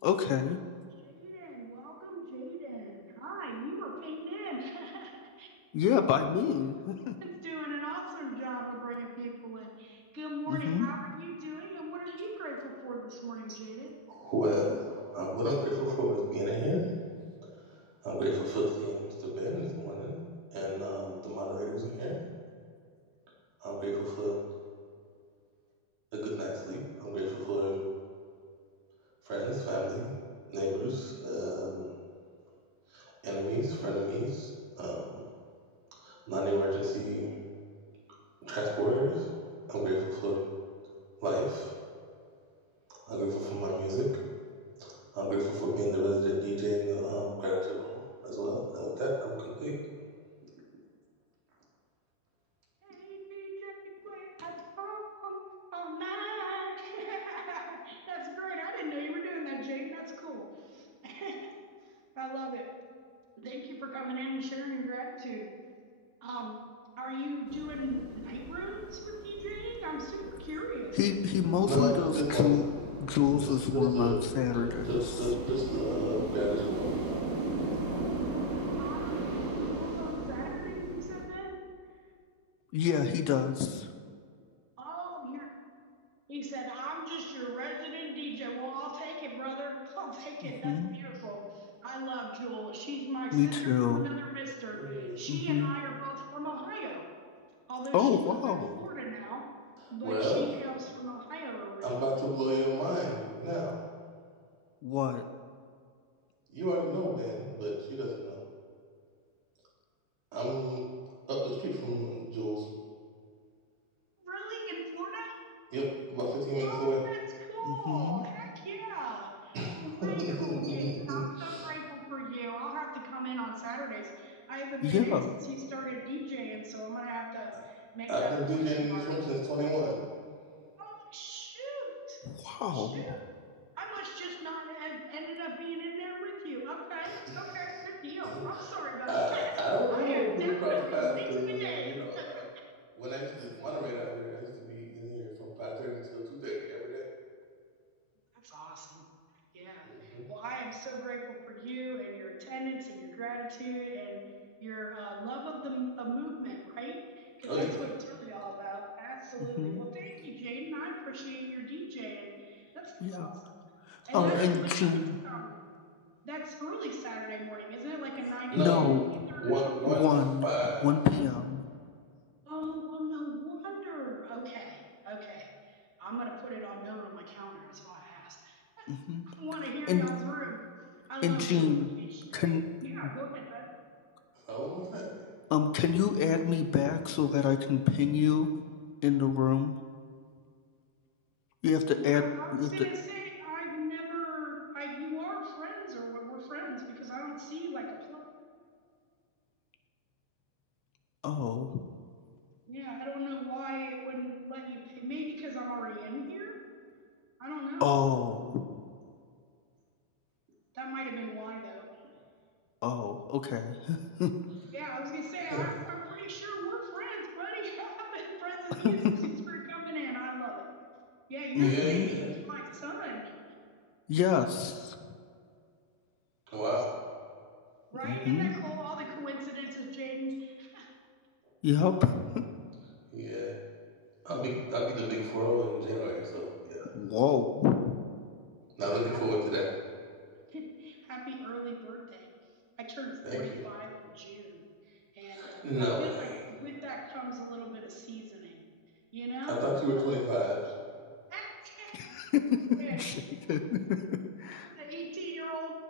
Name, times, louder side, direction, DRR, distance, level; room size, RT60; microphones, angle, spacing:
voice 1, 0.0-0.6 5.7-7.2 10.5-10.9 71.0-72.7 73.0-75.0 82.7-83.9 90.4-90.9 93.3-94.0 95.3-95.7 97.9-98.8 104.8-105.2 117.7-118.2 124.8-125.3 132.3-133.2 159.6-159.8 163.0-163.3 163.9-165.2 168.6-169.0 169.9-170.5 170.8-171.6 178.9-179.3 179.9-180.1 181.2-181.9 182.3-182.6 185.5-188.5 189.0-189.7 191.6-192.2 192.5-192.9 201.2-201.7 207.8-208.6 212.8-214.3 218.8-219.1 221.6-222.1 224.1-225.0 228.0-228.5 231.6-231.9 237.0-238.0 251.9-253.2 253.5-254.8, left 9 dB, 85° left, 7 dB, 3.0 m, -28 dB
voice 2, 1.0-5.5 7.2-13.9 52.8-53.7 54.0-55.4 55.7-61.6 61.9-62.7 63.4-65.5 66.2-66.6 67.0-71.0 78.3-81.6 84.8-85.5 86.3-97.1 97.7-99.4 99.9-102.2 114.2-115.3 116.6-129.2 130.8-132.2 132.7-133.3 133.7-139.5 139.9-142.4 148.4-149.0 149.5-154.2 154.6-163.6 164.1-165.0 165.2-165.5 166.2-169.9 172.4-178.9 179.3-180.6 181.1-182.6 182.8-183.7 191.9-198.2 202.7-206.6 207.4-207.9 210.7-211.8 214.7-220.6 221.3-223.3 226.5-226.9 227.9-230.9 238.8-239.4 240.5-242.3 242.8-246.3 246.6-248.6 249.1-249.6 251.3-252.2 252.5-253.2 253.4-253.6 254.6-255.7, right 2 dB, 35° right, -2 dB, 1.0 m, -39 dB
voice 3, 14.1-16.9 17.7-20.2 20.5-22.2 23.6-24.4 26.1-27.8 29.2-30.2 30.5-31.9 32.9-35.2 36.0-37.4 38.4-39.4 39.7-40.5 41.2-41.7 42.9-44.1 44.8-49.7 71.6-72.5 73.4-74.2 74.5-76.9 94.7-95.2 100.0-100.5 101.8-103.8 106.5-108.4 110.3-110.8 111.3-112.7 115.7-117.0 119.5-121.7 128.1-130.1 137.0-137.7 138.2-138.8 139.1-142.4 143.0-147.1 149.8-150.3 157.5-157.8 164.1-164.5 168.5-168.9 169.4-170.1 170.4-170.9 184.4-185.1 215.5-215.6 221.6-222.3 226.5-227.0 233.1-233.6 234.3-236.9 238.8-239.7 243.2-243.6 245.3-246.4 249.5-250.7, equal, 65° right, -6 dB, 5.9 m, -32 dB
sound 1, 67.5-81.3, right 2 dB, 90° right, 5.3 m, -37 dB
19.5 x 18.0 x 3.1 m, 2.2 s
omnidirectional pair, 5.0 m